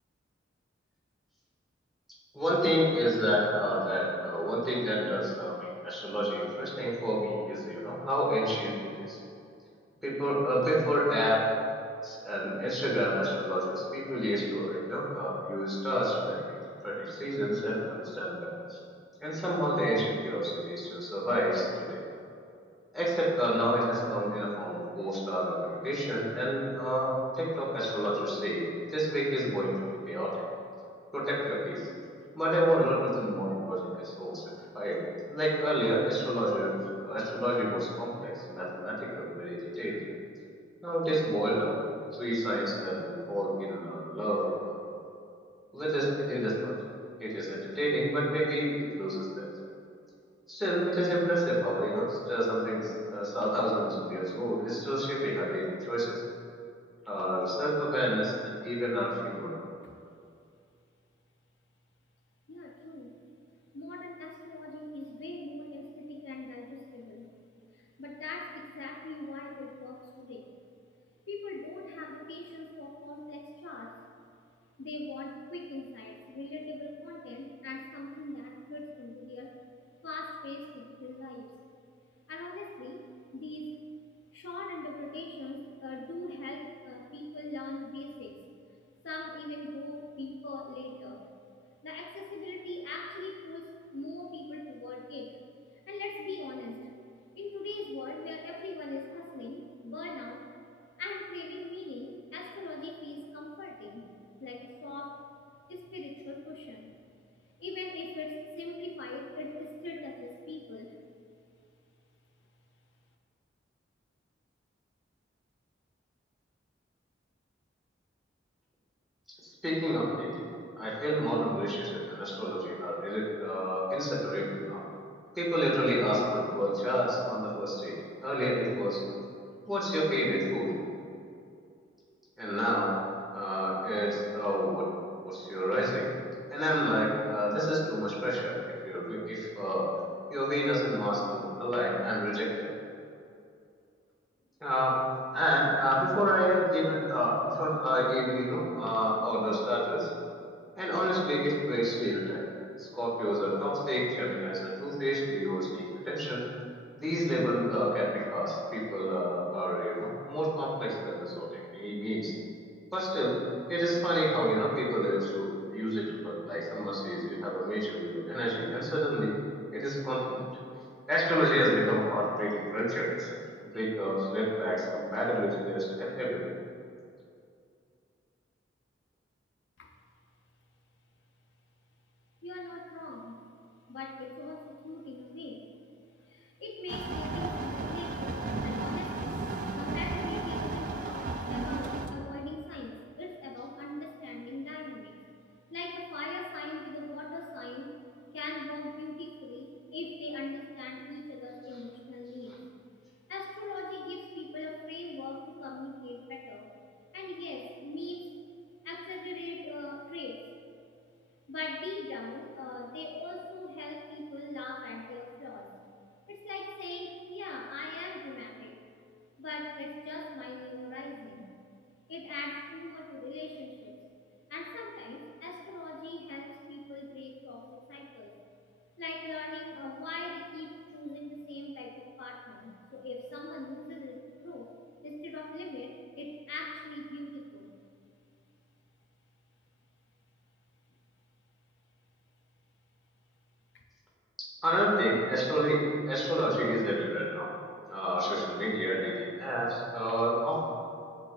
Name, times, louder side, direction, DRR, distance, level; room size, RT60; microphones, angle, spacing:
voice 1, 2.3-9.2 10.0-11.4 12.0-16.4 16.8-18.8 19.2-22.0 22.9-27.1 27.4-28.6 28.9-30.3 31.1-31.9 32.3-35.0 35.3-36.8 37.0-40.0 40.8-41.8 42.2-44.8 45.7-46.7 47.2-49.4 50.5-56.2 57.0-59.5 119.4-120.3 120.8-124.8 125.3-127.9 128.2-129.0 129.7-130.7 132.4-132.9 133.3-134.8 135.2-136.1 136.5-138.5 138.8-139.8 140.3-142.7 144.6-144.9 145.3-150.1 150.8-152.4 152.8-156.4 157.0-162.3 162.9-163.3 163.7-169.3 169.7-170.4 171.1-173.4 173.7-176.4 244.6-247.5 247.9-250.6, equal, ahead, -7 dB, 1.6 m, -30 dB
voice 2, 62.5-63.1 63.7-67.3 67.7-70.5 71.3-74.1 74.8-79.6 80.0-81.5 82.3-83.9 84.3-88.4 89.0-91.2 91.8-95.4 95.9-96.9 97.3-100.5 101.0-104.1 104.4-105.3 105.7-107.0 107.6-111.0 179.8-179.9 182.4-183.4 183.9-185.7 186.2-195.2 195.7-198.0 198.3-202.6 203.3-206.7 207.1-208.4 208.8-210.5 211.5-215.7 216.3-218.8 219.4-221.5 222.1-224.0 224.5-228.4 229.0-234.7 235.0-237.7 243.7-243.8, left 2 dB, 70° left, 2 dB, 0.5 m, -41 dB
sound 1, 186.9-192.1, right 3 dB, 50° right, 0.4 m, -34 dB
10.5 x 4.6 x 2.4 m, 2.4 s
head